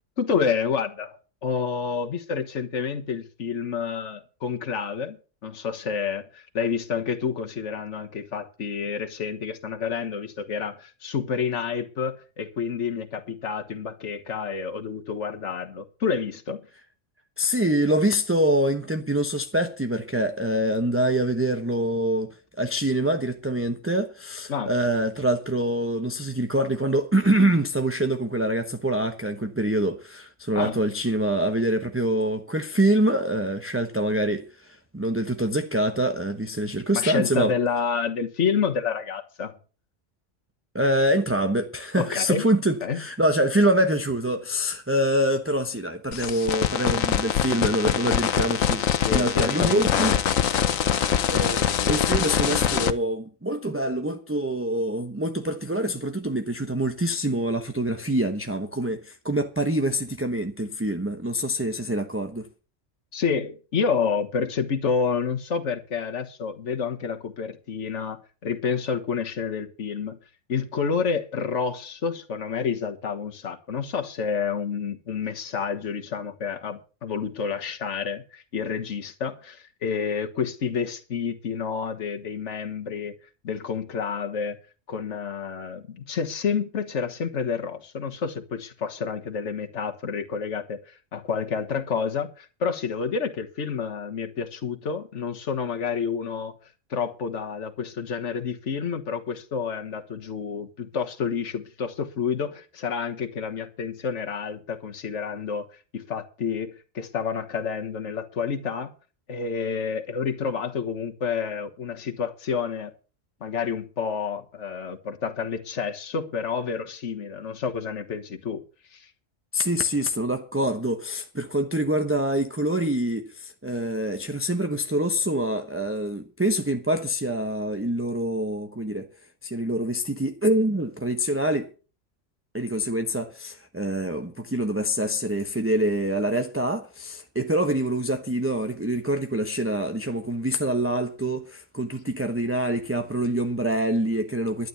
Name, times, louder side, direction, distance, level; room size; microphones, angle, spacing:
voice 1, 0.2-1.2 1.4-5.2 5.4-16.6 24.5-24.7 30.5-30.7 36.9-39.6 42.0-42.5 42.8-43.0 48.7-50.2 63.1-70.2 70.5-83.1 83.4-84.6 84.9-96.5 96.9-105.7 105.9-108.9 109.3-112.9 113.4-118.6 118.9-119.1, left 6 dB, 65° left, 1.6 m, -29 dB
voice 2, 17.4-37.5 40.7-50.6 51.3-62.5 119.5-129.1 129.4-131.7 132.5-144.7, right 1 dB, 10° right, 1.0 m, -25 dB
sound 1, 46.1-52.9, left 9 dB, 90° left, 1.3 m, -23 dB
12.0 x 9.4 x 6.8 m
omnidirectional pair, 1.3 m